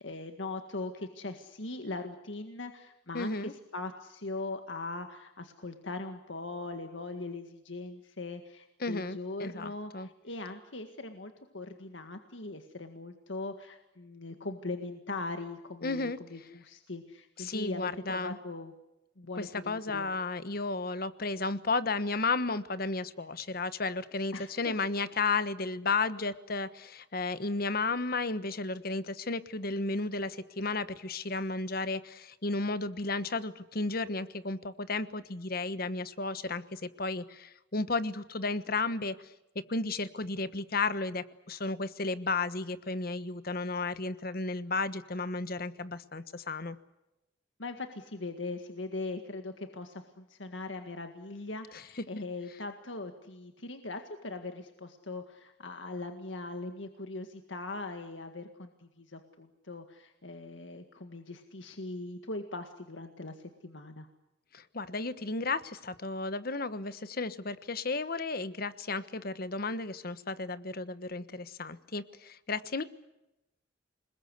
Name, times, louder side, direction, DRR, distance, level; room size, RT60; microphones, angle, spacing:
voice 1, 0.0-18.7 19.2-20.1 24.3-24.7 47.6-64.1, left 2 dB, 85° left, 6 dB, 1.9 m, -40 dB
voice 2, 3.1-3.5 8.8-10.1 15.8-16.2 17.4-18.4 19.3-39.3 39.7-46.8 51.7-52.0 64.5-72.8, left 3 dB, 55° left, 13 dB, 1.3 m, -33 dB
28.5 x 20.5 x 8.2 m, 0.92 s
head